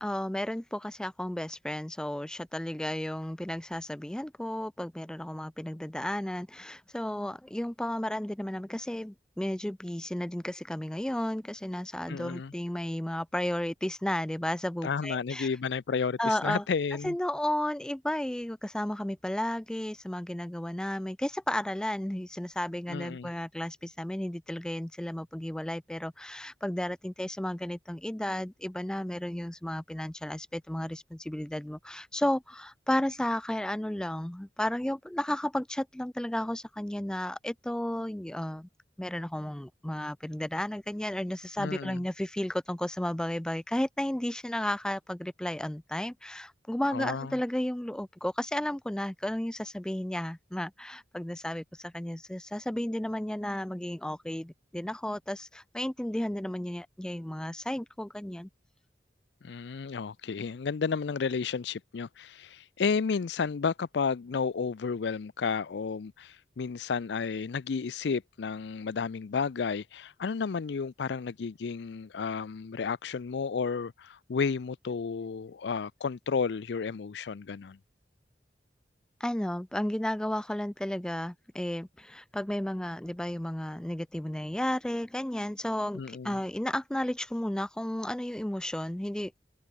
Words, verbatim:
Oo, meron po kasi akong best friend. So, siya talaga yung pinagsasabihan ko 'pag meron akong mga pinagdadaanan. So, yung pamamaraan din naman namin kasi medyo busy na din kasi kami ngayon kasi nasa Mm. adulting, may mga priorities na, 'di ba, sa buhay. Tama, nag-iiba na yung priorities Oo, kasi natin. noon iba, eh, magkasama kami palagi sa mga ginagawa namin. Kahit sa paaralan, yung sinasabi nga ng Mm. mga classmates namin hindi talaga yan sila mapaghiwalay. Pero 'pag darating tayo sa mga ganitong edad, iba na, meron yung sa mga financial aspect, mga responsibilidad mo. So, para sa'kin ano lang, parang yung nakakapag-chat lang talaga ako sa kanya na ito, ah, meron akong mga pinagdadaanan ganyan or nasasabi ko lang Mm. nafi-feel ko tungkol sa mga bagay-bagay kahit na hindi siya nakakapag-reply on time, gumagaan Ah. talaga yung loob ko. Kasi alam ko na kung ano yung sasabihin niya na 'pag nasabi ko sa kanya, sa sasabihin din naman niya na magiging okey din ako ta's maintindihan din naman niya niya yung mga side ko, ganyan. Hmm, okey. Ang ganda naman ng relationship niyo. Eh, minsan ba kapag na-o-overwhelm ka o minsan ay nag-iisip ng madaming bagay, ano naman yung parang nagiging, um, reaction mo or way mo to, ah, control your emotion, gano'n? Ano, ang ginagawa ko lang talaga, eh, 'pag may mga 'di ba yung mga negatibong nangyayari, ganyan. So, Mm. ah, ina-acknowledge ko muna kung ano yung emosyon, hindi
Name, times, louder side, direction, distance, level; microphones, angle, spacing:
voice 1, 0.0-15.5 16.2-16.6 17.0-38.7 39.0-58.5 79.2-89.3, left 1 dB, 5° left, 0.3 m, -33 dB
voice 2, 12.1-12.5 14.8-17.1 22.9-23.3 41.6-42.0 46.9-47.3 59.4-77.8 85.9-86.4, left 5 dB, 70° left, 0.5 m, -32 dB
head